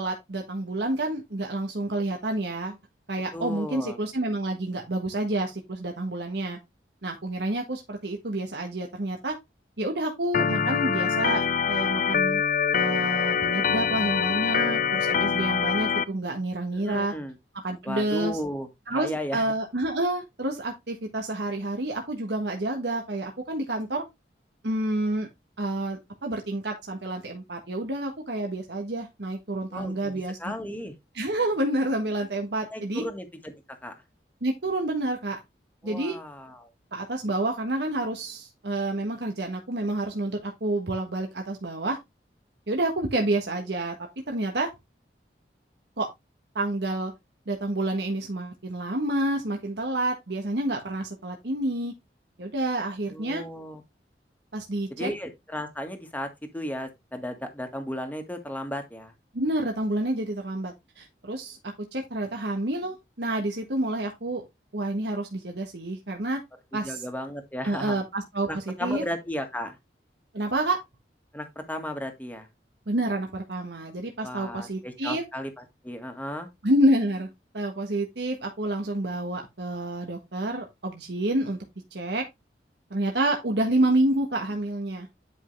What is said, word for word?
telat datang bulan kan nggak langsung kelihatan ya, kayak, oh mungkin Betul. siklusnya memang lagi nggak bagus aja siklus datang bulannya. Nah aku ngiranya aku seperti itu biasa aja, ternyata ya udah aku makan biasa kayak makan, eee, penyedap lah yang banyak, terus MSG yang banyak gitu, nggak ngira-ngira, Mhm. makan pedes, Waduh, terus, bahaya ya. eee heeh, terus aktivitas sehari-hari aku juga nggak jaga, kayak aku kan di kantor, mmm, eee, apa, bertingkat sampai lantai empat, ya udah aku kayak biasa aja naik turun Wow, tangga tinggi biasa. sekali. Bener sampai lantai empat, Naik jadi turun itu jadi Kakak? naik turun, bener Kak. Jadi, Wow. ke atas bawah karena kan harus, eee, memang kerjaan aku memang harus nuntut aku bolak-balik atas bawah, ya udah aku kayak biasa aja, tapi ternyata kok tanggal datang bulannya ini semakin lama, semakin telat, biasanya nggak pernah setelat ini. Ya udah akhirnya Oh. pas Jadi dicek rasanya di saat situ ya, da data datang bulannya itu terlambat ya? Bener, datang bulannya jadi terlambat. Terus aku cek ternyata hamil, nah di situ mulai aku, wah ini harus dijaga sih, karena Harus dijaga pas banget ya. heeh, pas tahu Anak pertama positif berarti ya, Kak? Kenapa Kak? Anak pertama berarti ya? Bener, anak pertama. Jadi pas tahu Wah, spesial positif sekali pasti, heeh. Bener, tahu positif aku langsung bawa ke dokter ob-gyn untuk dicek, ternyata udah lima minggu Kak hamilnya.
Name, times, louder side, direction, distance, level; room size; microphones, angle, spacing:
voice 1, 0.0-2.8 3.1-6.6 7.0-9.4 9.8-12.4 12.7-17.1 17.6-18.4 18.9-24.0 24.6-25.3 25.6-30.5 31.1-33.0 34.4-35.4 35.8-36.2 36.9-42.0 42.7-44.0 44.3-44.7 46.0-46.1 46.5-47.1 47.5-51.9 52.4-53.4 54.5-55.1 59.3-61.6 61.9-64.4 64.7-66.4 66.7-67.0 67.6-69.0 70.3-70.8 72.9-75.2 76.6-81.6 81.9-82.2 82.9-85.1, right 1 dB, 70° right, 1.4 m, -28 dB
voice 2, 3.3-4.0 16.7-17.3 17.8-19.5 29.7-30.9 32.7-33.5 33.8-33.9 35.8-36.7 53.1-53.8 54.9-59.1 66.8-68.0 68.5-69.8 71.3-72.5 74.2-76.5, left 1 dB, 10° left, 1.6 m, -35 dB
Organ, 10.3-16.1, left 7 dB, 50° left, 0.5 m, -24 dB
10.5 x 5.5 x 3.2 m
head